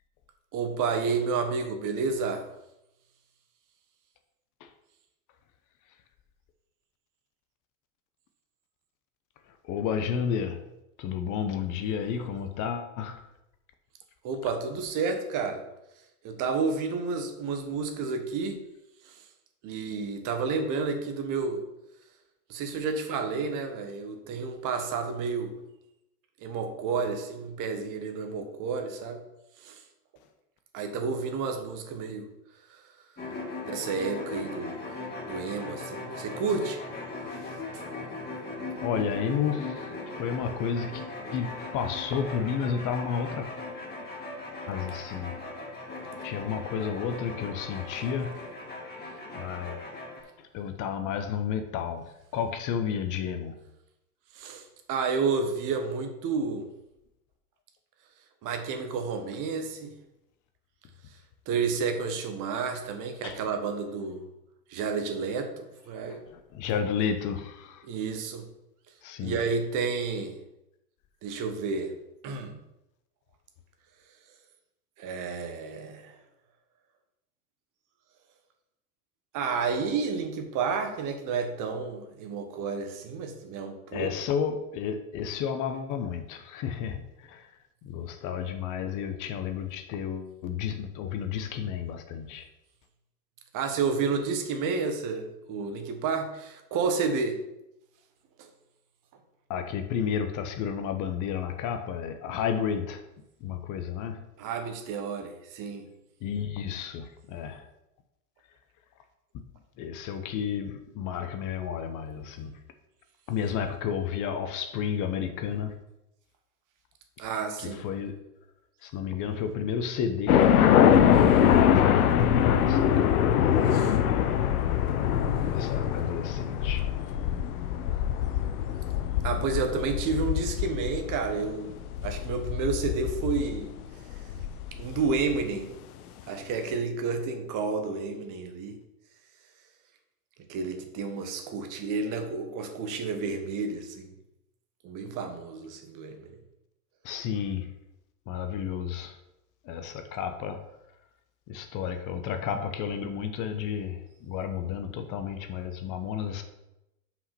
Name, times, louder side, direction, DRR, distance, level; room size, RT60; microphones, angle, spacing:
voice 1, 0.5-2.5 14.2-15.6 16.2-18.6 19.0-19.1 19.6-21.6 22.5-25.5 26.4-29.2 29.6-29.8 30.7-32.3 32.7-32.8 33.6-35.0 35.3-37.0 37.7-37.9 54.3-56.7 58.4-59.9 61.5-64.3 64.7-66.2 67.8-68.5 69.2-70.4 71.2-71.9 72.2-72.6 75.0-76.1 79.3-84.1 93.5-97.4 98.4-98.5 104.4-105.9 117.2-117.8 123.7-124.0 129.2-131.8 132.0-133.7 134.8-135.7 136.3-138.8 140.5-144.1 144.8-146.4, right 5 dB, 40° right, 6 dB, 1.4 m, -31 dB
voice 2, 9.4-10.7 11.0-13.3 38.8-41.0 41.3-43.5 44.7-45.3 45.7-45.8 46.2-48.4 49.3-49.8 50.4-53.6 63.2-63.4 66.0-67.9 69.0-69.4 83.9-92.5 99.5-103.0 103.4-104.2 106.2-107.7 109.3-109.5 109.8-112.6 113.3-115.8 117.2-118.2 118.8-120.8 121.1-123.6 124.1-124.5 125.4-126.9 128.6-128.7 147.0-147.7 148.3-149.2 149.6-150.6 151.5-156.4, left 7 dB, 40° left, 8 dB, 1.0 m, -32 dB
sound 1, 33.2-50.2, left 2 dB, 20° left, 2.7 m, -39 dB
sound 2, 120.3-135.4, left 9 dB, 70° left, 0.8 m, -24 dB
5.7 x 4.9 x 5.9 m, 0.88 s
hypercardioid pair, 90°, 46 cm